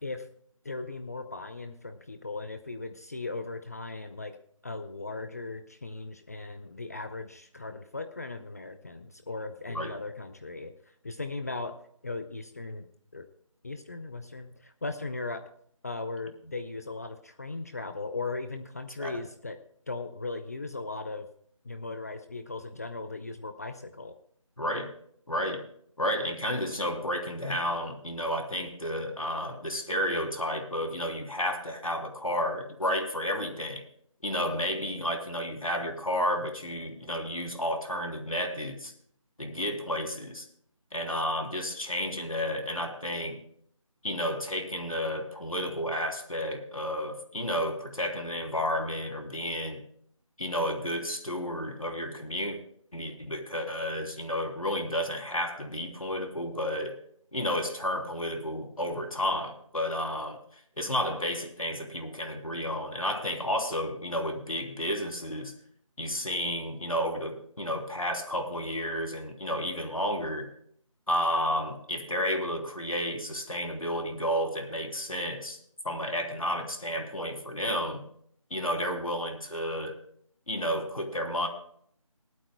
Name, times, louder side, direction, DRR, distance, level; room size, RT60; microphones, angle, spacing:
voice 1, 0.6-4.4 4.6-10.7 11.0-11.7 12.0-12.9 13.1-13.3 13.6-15.4 15.8-19.6 19.9-21.3 21.6-24.2, left 3 dB, 30° left, 8 dB, 0.6 m, -38 dB
voice 2, 24.6-24.9 25.3-25.6 26.0-33.8 34.2-38.9 39.4-40.4 40.9-43.4 44.0-49.8 50.4-52.6 52.9-57.0 57.3-60.4 60.8-65.5 66.0-70.5 71.1-75.6 75.8-78.0 78.5-80.0 80.5-81.5, equal, 85° left, 3 dB, 3.0 m, -31 dB
19.5 x 12.5 x 2.2 m, 0.63 s
figure-of-eight pair, 160°, 18 cm